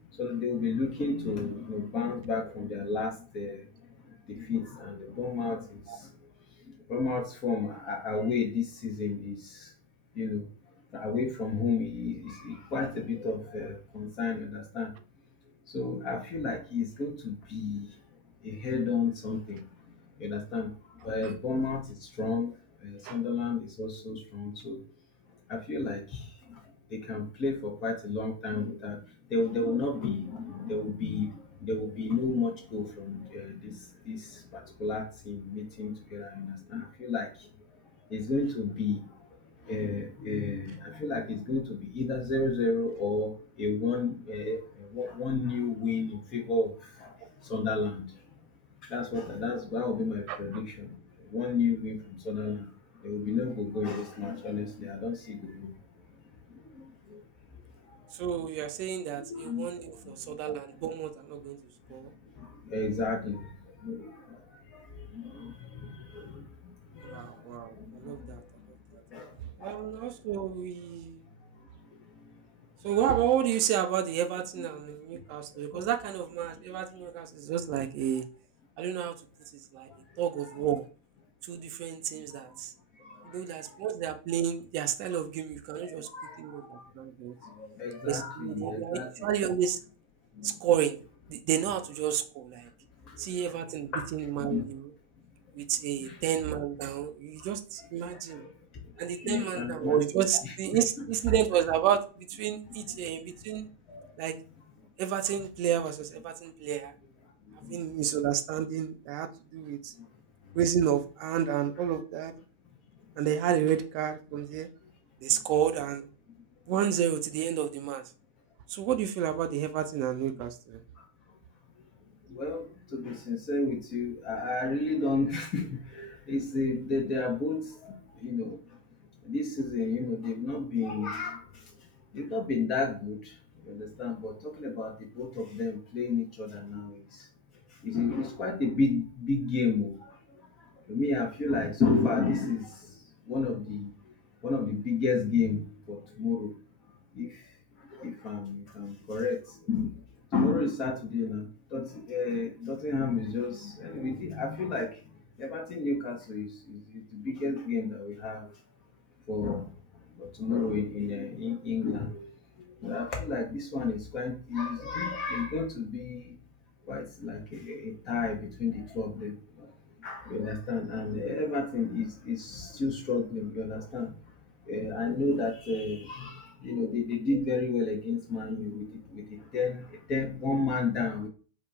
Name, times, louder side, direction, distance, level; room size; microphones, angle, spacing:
voice 1, 0.2-3.6 4.5-5.6 6.9-9.4 10.2-10.4 10.9-14.9 15.7-17.9 18.5-19.6 20.2-20.7 21.0-21.8 22.2-22.5 22.8-24.8 25.5-26.0 27.1-29.0 29.3-31.3 31.6-33.7 34.1-34.2 34.8-37.3 38.1-39.0 39.7-43.3 43.6-44.6 44.9-46.7 47.5-48.0 48.9-50.9 51.3-52.0 52.3-52.7 53.0-55.7 59.3-59.7 62.7-63.4 63.8-64.0 67.1-67.2 69.1-69.2 69.6-69.7 74.6-74.7 86.2-86.3 87.8-89.1 93.9-94.1 94.5-94.6 96.1-96.2 99.2-100.0 100.4-101.1 113.6-113.7 122.3-122.6 122.9-125.6 126.0-128.0 128.2-128.5 129.3-131.4 132.1-133.2 133.7-134.3 134.6-134.9 135.2-136.9 137.8-140.0 140.9-142.7 143.3-143.9 144.4-145.6 145.9-146.5 147.2-147.3 148.0-149.4 149.7-149.9 150.3-154.9 155.4-156.8 157.1-158.4 159.3-159.6 160.4-162.1 162.8-166.2 166.9-169.3 170.0-174.1 174.7-176.3 176.6-178.9 179.1-179.2 179.5-179.8 180.1-181.3, left 4 dB, 35° left, 0.6 m, -31 dB
voice 2, 58.2-61.6 61.9-62.1 67.0-68.4 69.6-71.2 72.8-78.2 78.8-79.2 79.7-79.9 80.2-80.9 81.5-82.7 83.2-86.1 86.4-87.3 88.1-89.8 90.4-91.0 91.3-92.7 93.2-94.9 95.5-98.4 99.0-103.7 104.2-104.4 105.0-106.9 107.7-109.9 110.5-112.3 113.2-114.7 115.2-116.1 116.7-118.0 118.7-120.8, right 10 dB, 45° right, 0.4 m, -31 dB
3.9 x 2.2 x 3.1 m
figure-of-eight pair, 90°, 0 cm